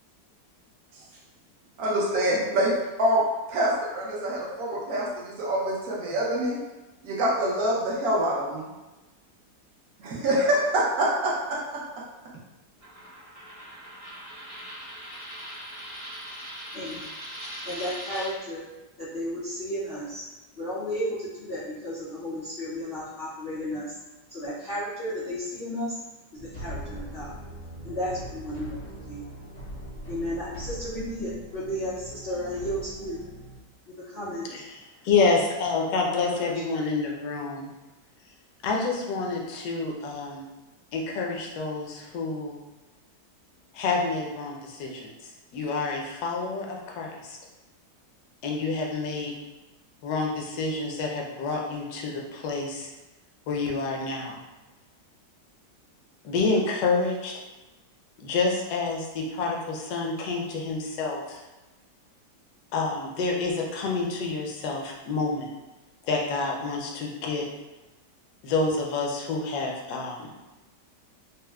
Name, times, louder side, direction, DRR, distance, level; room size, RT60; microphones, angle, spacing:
voice 1, 1.8-2.7 3.0-3.2 3.5-6.6 7.0-8.6 10.1-11.8, right 1 dB, 65° right, -4 dB, 1.1 m, -25 dB
voice 2, 2.3-2.7 4.7-4.8 16.7-17.1 17.6-18.6 19.0-20.3 20.6-23.9 24.3-25.9 26.3-27.4 27.8-28.8 29.1-29.2 30.1-33.2 33.9-34.6 36.3-36.5, equal, 90° left, -9 dB, 0.5 m, -33 dB
Coin (dropping), 12.8-18.3, equal, 25° right, 0.4 m, -40 dB
sound 1, 26.4-33.6, equal, 40° left, 0.6 m, -41 dB
voice 3, 34.5-37.7 38.6-40.4 40.9-42.6 43.7-47.4 48.4-49.3 50.0-52.9 53.5-54.4 56.2-57.3 58.2-61.4 62.7-65.5 66.1-67.5 68.4-70.3, left 3 dB, 75° left, 0 dB, 1.1 m, -28 dB
4.2 x 2.1 x 2.2 m, 1.1 s
omnidirectional pair, 1.8 m